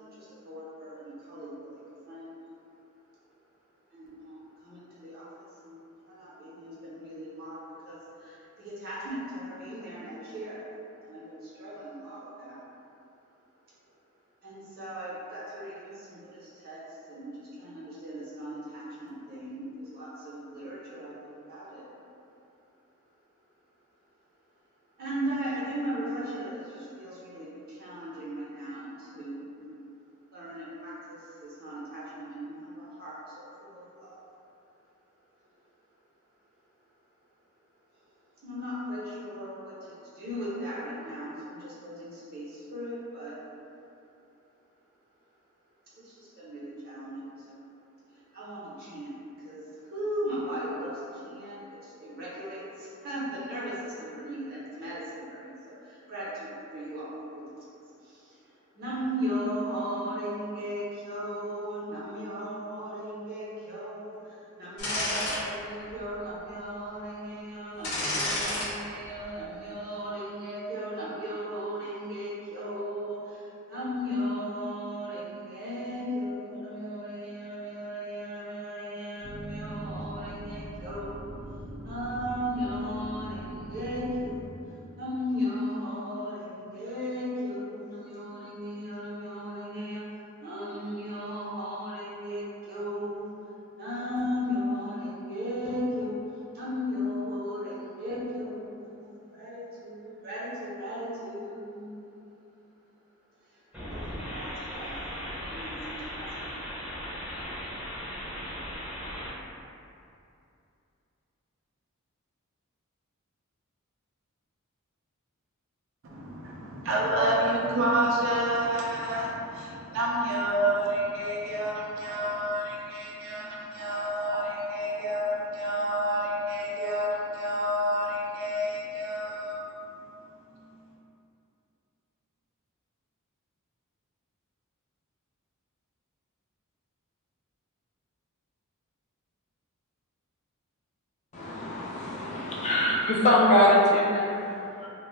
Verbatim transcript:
not just a coworker and a colleague, but like a friend. And um, coming to the office and her not being here has been really hard because the attachment to her being there in that chair, and I've been struggling a lot with that. And so I got to read her some Buddhist texts and just trying to understand this non-attachment thing. There's lots of literature out there about it. And uh, I think my reflection is it just feels really challenging right now to learn and practice this non-attachment and have a heart so full of love. I'm not quite sure what to do with that right now, so I'm just holding space for it, but it's just been really challenging. So I want to chant because my body loves to chant. It, it regulates the nervous system for me, and it's medicine for me. So gratitude for you all for holding space. Nam Myoho Renge Kyo, Nam Myoho Renge Kyo, Nam Myoho Renge Kyo, Nam Myoho Renge Kyo, Nam Myoho Renge Kyo, Nam Myoho Renge Kyo, Nam Myoho Renge Kyo, Nam Myoho Renge Kyo, Nam Myoho Renge Kyo, Nam Myoho Renge Kyo, Nam Myoho Renge Kyo, Nam Myoho Renge Kyo, Nam Myoho Renge Kyo, Nam Myoho Renge Kyo. Gratitude, gratitude, gratitude. I love you, Kwasha. Nam yo renge kyo, nam yo renge kyo, nam yo renge kyo, nam yo renge kyo, nam yo renge kyo. Profound gratitude.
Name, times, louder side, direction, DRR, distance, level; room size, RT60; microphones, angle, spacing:
voice 1, 0.0-2.4 3.9-10.6 11.0-12.6 14.4-21.9 25.0-29.5 30.3-34.2 38.4-43.4 46.0-47.5 48.3-49.1 49.4-57.4 58.0-58.4 58.7-81.4 81.8-84.5 85.0-90.0 90.4-93.3 93.8-101.9 102.3-102.4 103.4-103.6 103.9-106.6, equal, 45° right, -9 dB, 0.7 m, -37 dB
industrial steelframe wood tapping, 64.8-65.4 65.9-66.0 67.8-68.7 69.0-69.2, left 1 dB, 85° left, 0.7 m, -30 dB
sound 1, 79.2-84.5, right 1 dB, 55° left, 0.8 m, -41 dB
sound 2, 103.7-109.3, equal, 5° right, 0.6 m, -37 dB
voice 2, 116.1-129.7, right 1 dB, 60° right, -4 dB, 0.4 m, -29 dB
voice 3, 141.3-144.9, left 1 dB, 35° left, -4 dB, 0.3 m, -23 dB
2.2 x 2.0 x 3.1 m, 2.7 s
head